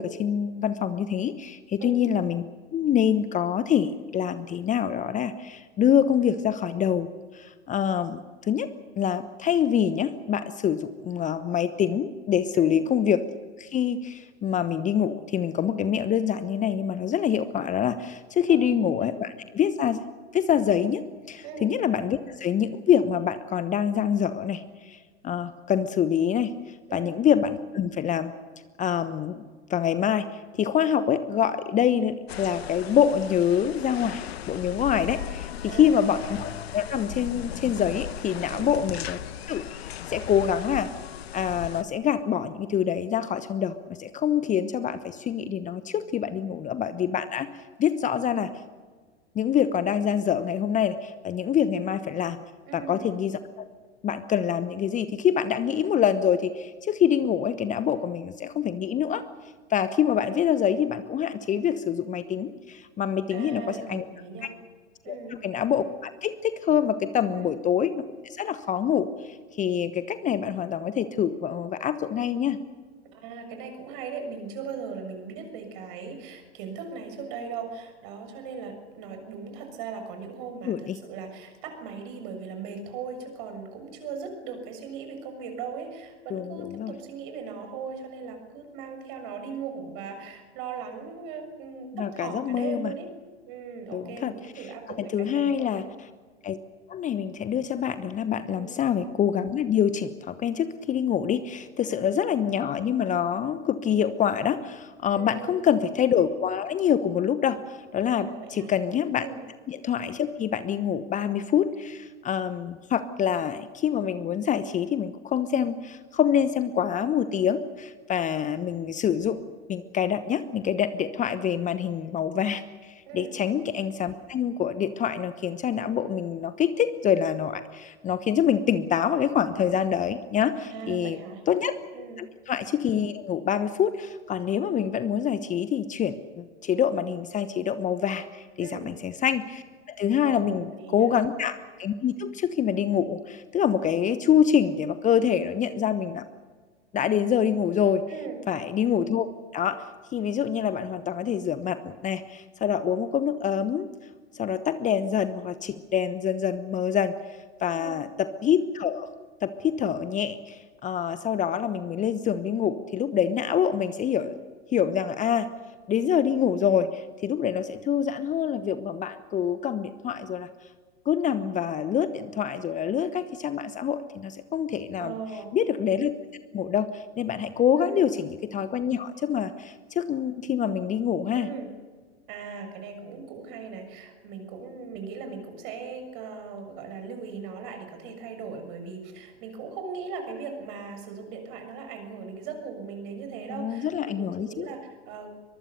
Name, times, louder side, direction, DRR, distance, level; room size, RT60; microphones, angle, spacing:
voice 1, 0.0-7.1 7.3-8.7 9.0-13.2 13.6-20.0 20.3-21.0 21.3-25.0 25.2-28.3 28.8-29.4 29.7-39.2 39.5-40.9 41.3-47.5 47.8-48.5 49.3-52.4 52.7-53.6 54.0-59.2 59.7-64.0 65.1-65.2 65.4-72.6 80.7-80.9 86.3-86.9 92.0-92.9 93.9-94.3 95.0-95.8 96.4-96.6 96.9-109.3 109.7-119.4 119.7-131.2 131.5-131.7 132.2-146.3 146.9-148.0 148.5-149.3 149.5-149.8 150.1-153.9 154.3-157.1 157.6-159.1 159.4-164.3 164.7-165.5 165.9-170.5 171.0-175.1 175.5-176.1 176.5-181.5 193.5-194.7, left 9 dB, 20° left, 12 dB, 1.1 m, -26 dB
sound 1, 32.3-41.8, left 11 dB, 60° left, 1.1 m, -37 dB
voice 2, 35.6-36.1 38.5-38.7 52.7-53.0 63.3-64.5 65.0-65.4 67.4-67.5 72.2-72.3 73.1-93.1 93.5-95.8 98.5-98.7 101.9-102.0 105.1-105.7 108.2-108.7 109.2-109.4 123.1-123.3 130.6-131.4 131.9-132.2 138.6-138.9 140.2-141.1 148.1-148.4 157.7-158.0 175.0-175.5 177.7-178.0 181.3-181.7 182.3-195.4, right 5 dB, 45° right, 5 dB, 6.7 m, -38 dB
23.5 x 23.0 x 6.8 m, 1.5 s
figure-of-eight pair, 95°, 35 cm